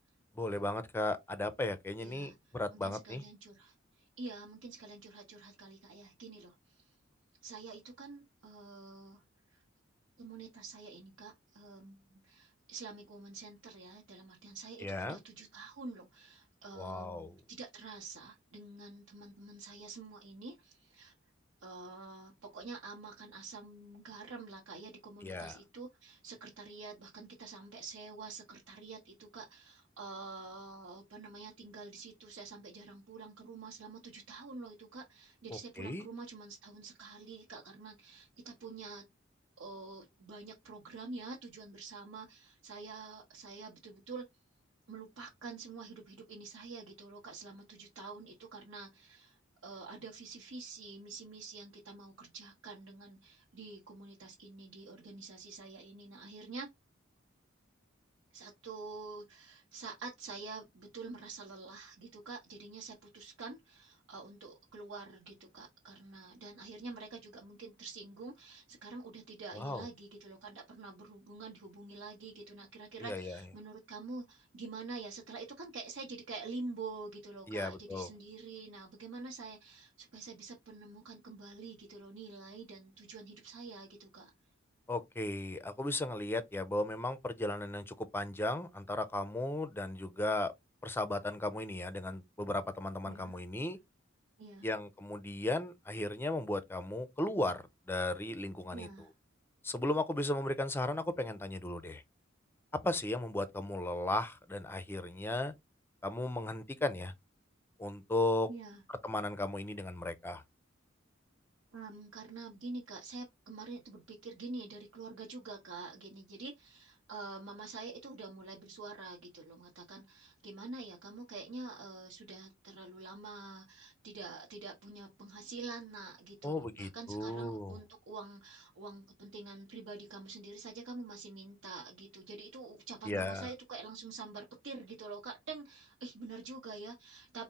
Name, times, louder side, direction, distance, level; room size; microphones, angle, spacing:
voice 1, 0.4-3.2 14.8-15.2 16.8-17.3 25.2-25.5 35.8-36.1 69.5-69.8 73.0-73.4 77.5-78.1 84.9-90.5 90.8-93.8 94.6-98.9 99.6-102.0 102.8-105.5 106.0-107.1 107.8-108.5 109.0-110.4 126.4-127.7 133.1-133.5, left 2 dB, 10° left, 0.4 m, -36 dB
voice 2, 2.0-6.9 7.4-9.2 9.5-9.6 10.2-21.1 21.6-39.0 39.6-44.2 44.9-56.7 58.3-84.3 93.0-93.4 94.4-94.7 98.7-99.1 108.5-108.8 111.7-137.4, right 3 dB, 80° right, 0.9 m, -47 dB
4.0 x 2.1 x 3.6 m
head